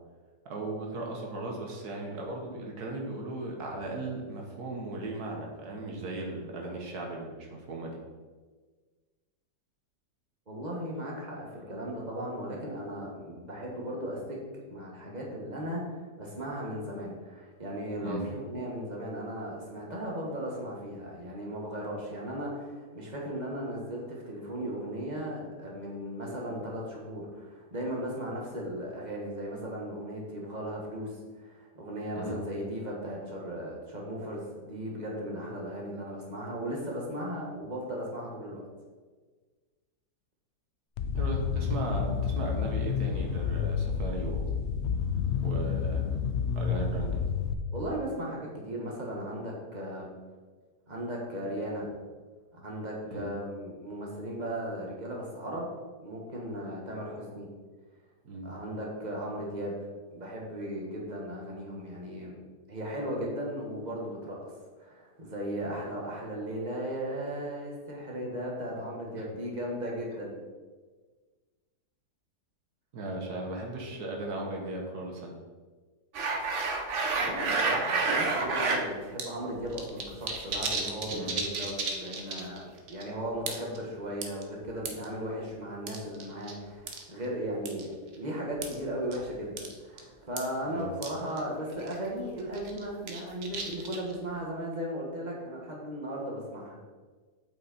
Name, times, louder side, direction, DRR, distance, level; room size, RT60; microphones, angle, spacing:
voice 1, 0.4-8.0 18.0-18.2 32.1-32.4 41.2-44.4 45.4-46.1 46.6-47.2 53.0-53.3 58.2-58.5 69.2-69.3 72.9-75.3 81.1-81.4 90.7-90.9, right 2 dB, 75° right, 0 dB, 1.7 m, -37 dB
voice 2, 10.5-14.4 14.7-38.6 47.7-50.1 50.9-51.9 52.5-55.7 56.0-57.5 58.4-59.7 60.1-62.4 62.7-64.5 64.8-70.3 77.2-96.8, equal, 30° right, -2 dB, 1.6 m, -36 dB
sound 1, 41.0-47.5, left 7 dB, 75° left, 0.6 m, -29 dB
sound 2, 76.1-78.8 79.2-79.3 79.6-82.6 82.9-83.0 83.5-83.8 84.2-85.0 85.9-86.5 86.9-87.0 87.6-87.8 88.6-88.8 89.1-89.2 89.6-89.7 90.0-90.1 90.4-90.5 91.0-91.1 91.4-91.5 91.8-92.1 92.5-94.1, right 3 dB, 55° right, 1.1 m, -30 dB
8.0 x 5.7 x 4.3 m, 1.4 s
omnidirectional pair, 1.7 m